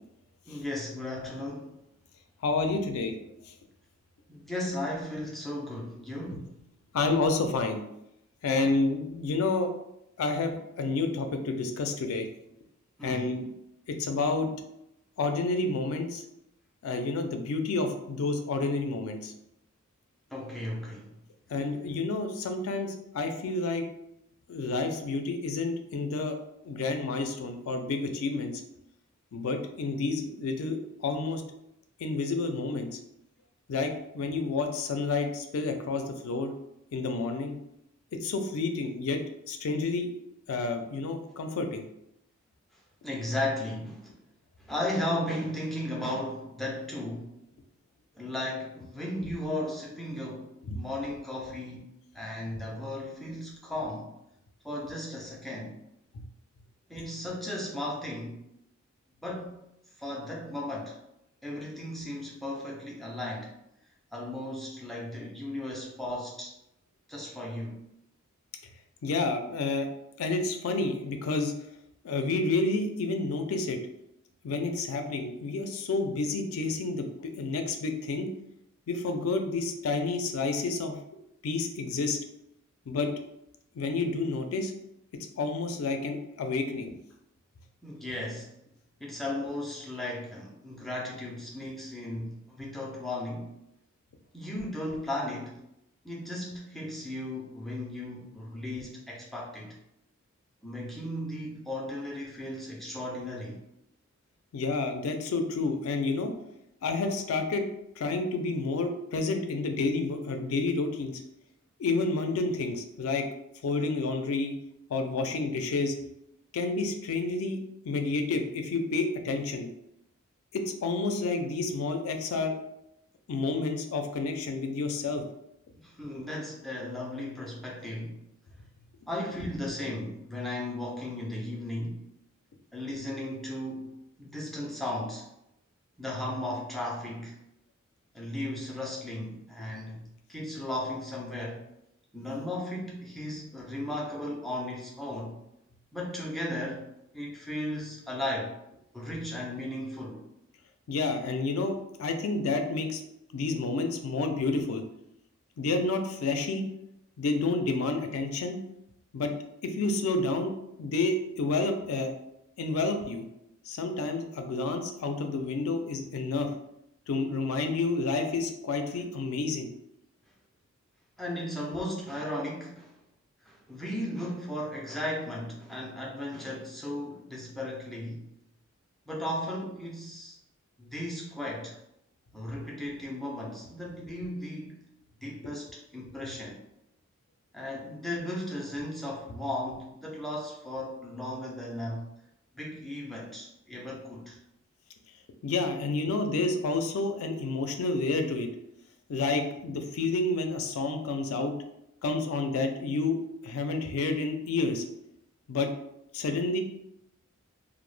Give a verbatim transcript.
Yes, good afternoon. How are you today? Yes, I feel so good. You? I'm also fine. And you know, I have a new topic to discuss today, Mm. and it's about ordinary moments, uh, you know, the beauty of those ordinary moments. Okay, okay. And you know, sometimes I feel like life's beauty isn't in the grand milestone or big achievements, but in these little, almost invisible moments. Like when you watch sunlight spill across the floor in the morning, it's so fleeting yet strangely, uh, you know, comforting. Exactly. I have been thinking about that too. Like when you are sipping your morning coffee and the world feels calm for just a second. It's such a small thing, but for that moment, everything seems perfectly aligned, almost like the universe paused just for you. Yeah, uh, and it's funny because uh, we really even notice it when it's happening. We are so busy chasing the b- next big thing, we forgot these tiny slices of peace exist. But when you do notice, it's almost like an awakening. Yes, it's almost like um, gratitude sneaks in without warning. You don't plan it, it just hits you when you least expect it, making the ordinary feels extraordinary. Yeah, that's so true. And you know, I have started trying to be more present in the daily wo- uh, daily routines, even mundane things like folding laundry or washing dishes can be strangely meditative if you pay attention. It's almost like these small acts are moments of connection with yourself. That's a lovely perspective. I feel the same when I'm walking in the evening, listening to distant sounds, the hum of traffic, leaves rustling, and kids laughing somewhere. None of it is remarkable on its own, but together it feels alive, rich, and meaningful. Yeah, and you know, I think that makes these moments more beautiful. They are not flashy, they don't demand attention, but if you slow down, they envelop, uh, envelop you. Sometimes a glance out of the window is enough to remind you life is quietly amazing. And it's almost ironic. We look for excitement and adventure so desperately, but often it's these quiet, repetitive moments that leave the deepest impression. And they built a sense of warmth that lasts for longer than a big event ever could. Yeah, and you know, there's also an emotional layer to it. Like the feeling when a song comes out, comes on that you haven't heard in years, but suddenly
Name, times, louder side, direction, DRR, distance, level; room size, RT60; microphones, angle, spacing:
voice 1, 0.5-1.8 4.3-6.5 8.6-8.8 13.0-13.4 20.3-21.2 43.0-44.1 44.6-47.3 48.2-50.5 50.7-51.9 52.1-54.1 54.6-55.8 56.9-58.4 59.2-59.6 60.0-61.0 61.4-63.5 64.1-66.5 67.1-67.8 87.8-88.5 89.0-93.5 94.3-95.6 96.0-99.8 100.6-103.6 125.8-128.3 129.1-132.0 132.7-135.3 136.0-137.4 138.1-141.6 142.1-145.4 145.9-146.9 147.1-148.6 148.9-150.3 168.9-169.0 171.2-172.9 173.5-178.3 179.1-180.4 180.8-181.8 182.3-184.8 185.2-186.6 187.5-192.1 192.6-194.4, left 1 dB, ahead, -3 dB, 0.3 m, -36 dB
voice 2, 2.4-3.1 6.3-6.4 6.9-7.8 8.4-9.7 10.2-12.3 13.0-13.4 13.9-14.5 15.2-16.2 16.8-19.3 21.5-23.8 24.5-26.4 26.6-28.5 29.3-31.4 32.0-32.9 33.7-36.5 36.9-37.6 38.2-39.2 39.5-40.1 40.5-41.8 50.7-50.8 56.1-56.2 69.0-69.9 70.2-71.5 72.0-73.8 74.4-78.3 78.9-81.0 81.4-82.2 82.9-83.1 83.8-84.7 85.4-86.9 104.5-106.3 106.8-107.7 108.0-111.2 111.8-113.3 113.6-114.5 114.9-116.0 116.5-117.6 117.8-119.7 120.5-122.5 123.3-125.2 150.9-153.0 153.3-154.8 155.6-156.6 157.2-158.6 159.1-159.3 159.6-160.5 160.8-162.1 162.6-163.2 163.7-166.5 167.1-169.7 186.2-186.3 195.4-198.5 199.1-201.5 202.0-204.8 205.5-205.7 206.1-206.6, left 3 dB, 80° left, 6 dB, 0.4 m, -29 dB
2.0 x 2.0 x 3.1 m, 0.82 s
head